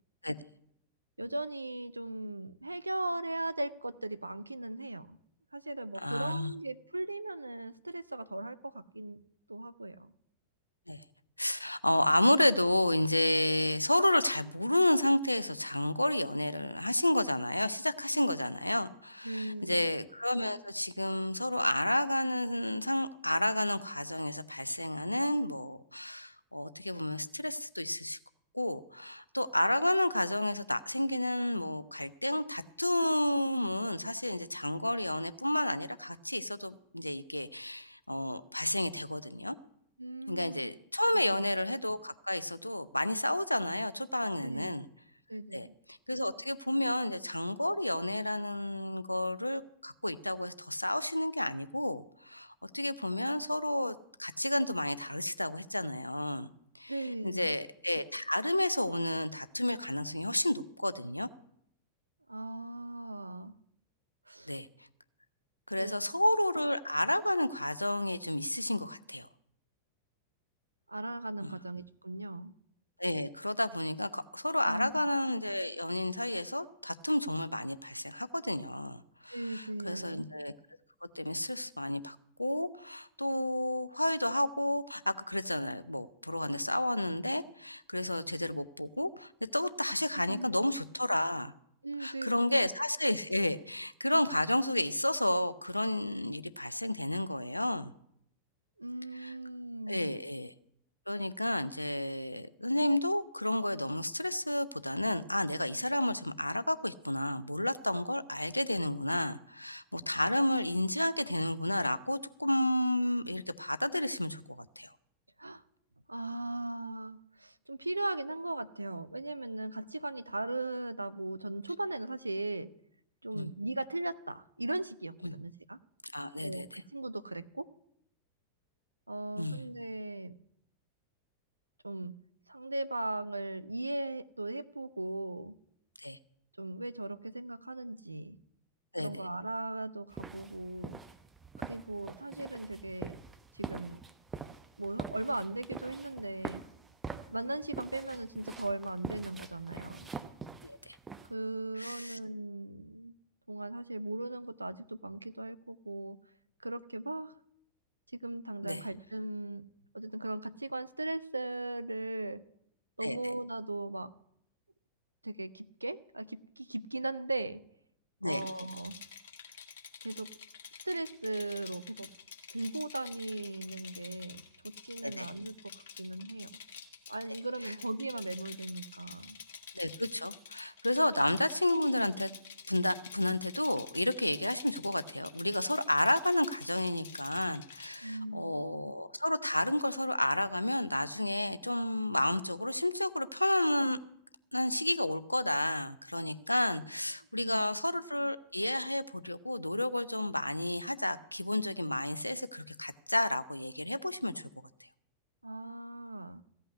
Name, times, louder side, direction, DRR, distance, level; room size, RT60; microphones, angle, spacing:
voice 1, 1.2-5.2 5.5-9.2 9.5-10.1 19.2-19.9 40.0-40.8 41.3-41.5 44.4-44.7 45.3-45.7 56.9-57.5 62.3-63.5 64.3-64.5 65.8-66.0 70.9-72.5 74.7-74.9 79.3-80.2 90.3-90.6 91.8-92.6 98.8-100.2 115.4-115.6 116.1-122.7 123.2-125.8 126.4-127.7 129.1-130.3 131.8-132.1 132.5-135.5 136.6-138.4 139.0-141.0 141.6-143.2 143.5-144.0 144.8-146.6 147.3-150.1 151.3-153.1 153.5-156.2 156.6-157.3 158.2-159.6 159.9-162.4 163.0-164.1 165.2-167.6 168.2-169.0 170.0-170.3 170.8-172.1 172.5-174.4 174.8-176.6 177.1-179.4 188.0-188.7 197.3-197.7 205.4-206.4, right 2 dB, 85° right, 15 dB, 0.5 m, -38 dB
voice 2, 6.0-6.5 10.9-11.0 11.4-28.2 28.5-39.6 40.3-44.8 45.5-56.5 56.7-56.9 57.2-61.3 64.5-64.7 65.7-69.3 71.4-71.5 73.0-80.5 81.1-91.5 92.0-97.9 99.1-99.3 99.9-100.5 101.1-114.9 123.3-123.5 125.2-125.3 126.0-126.8 129.4-129.7 136.0-136.2 138.9-139.2 150.6-151.0 151.8-152.2 158.6-158.8 163.0-163.2 168.2-168.4 175.0-175.3 177.6-177.7 179.7-182.3 182.7-194.0 194.5-204.5, left 1 dB, 85° left, 15 dB, 0.5 m, -31 dB
sound 1, 140.1-151.3, right 4 dB, 15° right, 0.9 m, -44 dB
Rattle, 168.3-188.0, left 7 dB, 60° left, 1.5 m, -50 dB
15.5 x 5.5 x 9.4 m, 0.73 s
figure-of-eight pair, 90°, 0 cm